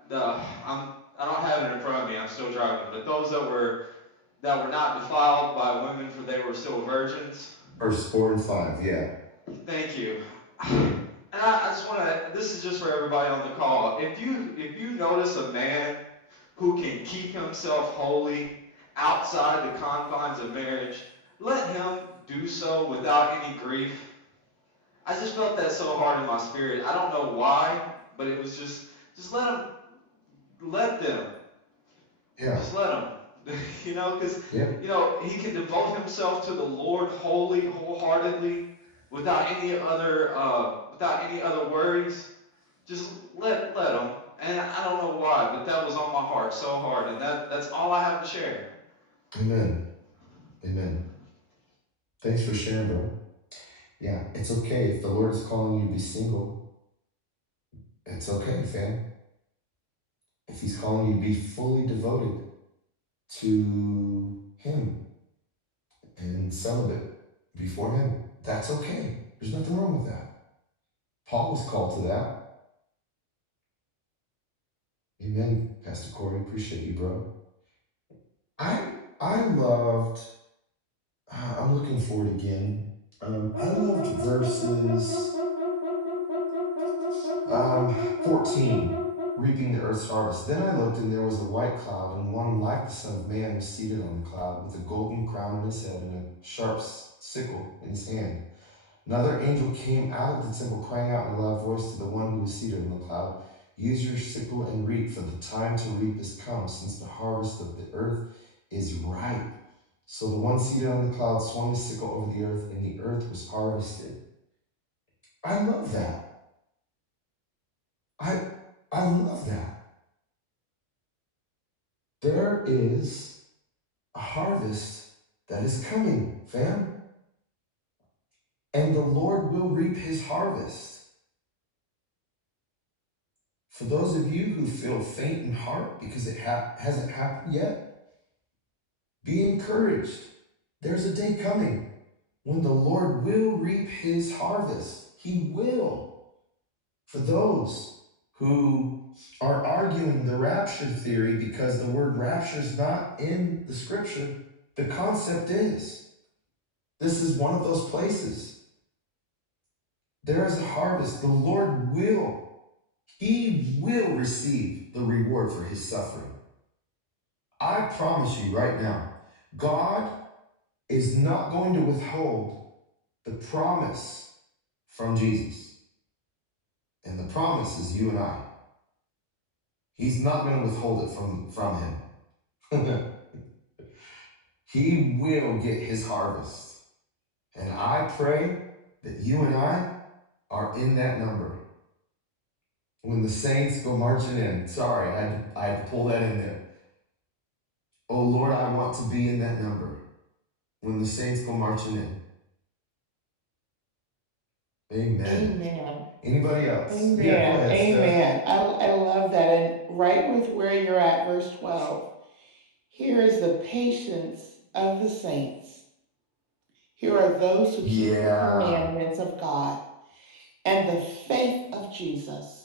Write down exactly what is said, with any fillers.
the I'm I don't have it in front of me. I'm still driving. But those that were that were not defiled by women, for they were still virgins. Verse four and five. Yeah. Thank you. And I, I just want to. This is just for everybody on the call. If you if you notice a man who can keep himself holy outside the confines of marriage, let him do so without any grief. I just felt that so hard in my spirit. I don't know why, but it was just, just let them, let them. Yeah. Just let them. You know, because, yeah. you know, he can devote himself to the Lord wholly, wholeheartedly, without any other, uh, without any other worries. Just let, let him. And I don't know why, but that was on my heart so hard, and that, that's all I have to share. Amen. Amen. Thanks for sharing, bro. Yeah, it's okay if the Lord is calling you to be single. It's okay, fam. If he's calling you to be fully devoted to him and celibate before him, that's okay. There's nothing wrong with that. Paul was called to that. Amen, Pastor Corey. Appreciate you, bro. I I loved, uh, I'm looking for it again. Um, I loved verses um, fourteen, reaping the earth's harvest. Then I looked, and there was a white cloud, and one like the Son of Man was seated on the cloud, with a golden crown on his head and a sharp sickle in his hand. Another angel came out of the temple, crying out in a loud voice to the one who was seated on the cloud, "Use your sickle and reap, for the time to reap is come, since the harvest of the earth is ripe." So the one seated on the cloud swung his sickle over the earth, and the earth was harvested. I love that. I I love that. There is a harvest that is coming, fam. And the Lord will reap his harvest. For those of you who feel faint in heart because it ha- hasn't happened yet, be encouraged. There's a day coming when the Lord will reap his harvest. He will. For those who are arguing the rapture theory because the word rapture is not in the scripture, the concept is. This is one of those places. There is a harvest. The Lord will. He will receive the reward for his suffering. I promise you right now, God is not going to withhold the promise from Jesus. And the promise is you and I. He's not going to withhold it from, from him. He will get his harvest. And I pray that you and I are in that number. When the saints go marching in. Sorry, I had to, I had to pull that in there. Oh, Lord, I want to be in that number when the saints go marching in. Amen. Amen. Anybody else? Amen. Yeah, go ahead, Amen. I, I love that. And right with where you're at, verse twelve. Here is the patience of the saints. Here are those who keep yeah. the commandments of God and the faith of Jesus.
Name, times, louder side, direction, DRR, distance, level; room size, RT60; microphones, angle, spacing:
voice 1, 0.0-0.9 1.1-3.7 4.4-7.8 9.5-11.0 11.3-16.0 16.6-18.5 19.0-21.0 21.4-24.1 25.0-27.8 28.1-29.6 30.6-31.3 32.6-33.1 33.4-34.5 34.8-38.6 39.1-40.7 41.0-42.3 42.9-48.6, left 1 dB, 85° left, -4 dB, 1.2 m, -27 dB
voice 2, 7.8-9.1 32.4-32.7 34.5-34.7 49.3-49.7 50.6-51.0 52.2-53.1 53.5-56.5 58.1-59.0 60.5-62.3 63.3-64.3 64.6-64.9 66.2-67.0 67.5-68.1 68.4-69.1 69.4-70.2 71.3-72.3 75.2-75.6 75.8-77.2 78.6-78.9 79.2-80.3 81.3-82.8 83.2-85.3 87.1-89.0 89.4-98.8 99.1-103.3 103.8-108.4 108.7-109.4 110.1-114.1 115.4-116.2 118.2-118.4 118.9-119.7 122.2-123.3 124.1-125.0 125.5-126.8 128.7-131.0 133.7-137.7 139.2-140.2 140.8-141.8 142.4-146.0 147.1-147.9 148.3-154.3 154.8-156.0 157.0-158.5 160.2-162.3 163.2-166.3 167.6-169.0 169.5-170.1 170.9-172.5 173.4-174.3 174.9-175.7 177.0-178.4 180.0-182.0 182.7-183.0 183.9-184.3 184.7-186.7 187.5-188.6 189.0-189.9 190.5-191.6 193.0-196.5 198.1-199.9 200.8-202.1 204.9-205.5 206.2-208.1 211.8-211.9 217.8-218.8, left 1 dB, 40° left, -9 dB, 0.6 m, -27 dB
sound 1, 83.5-89.4, left 2 dB, 40° right, 0.3 m, -29 dB
voice 3, 205.2-206.0 206.9-212.0 212.9-214.3 214.7-215.5 217.0-219.8 220.3-222.5, right 3 dB, 65° right, 1 dB, 0.8 m, -24 dB
3.8 x 2.0 x 2.3 m, 0.83 s
omnidirectional pair, 1.3 m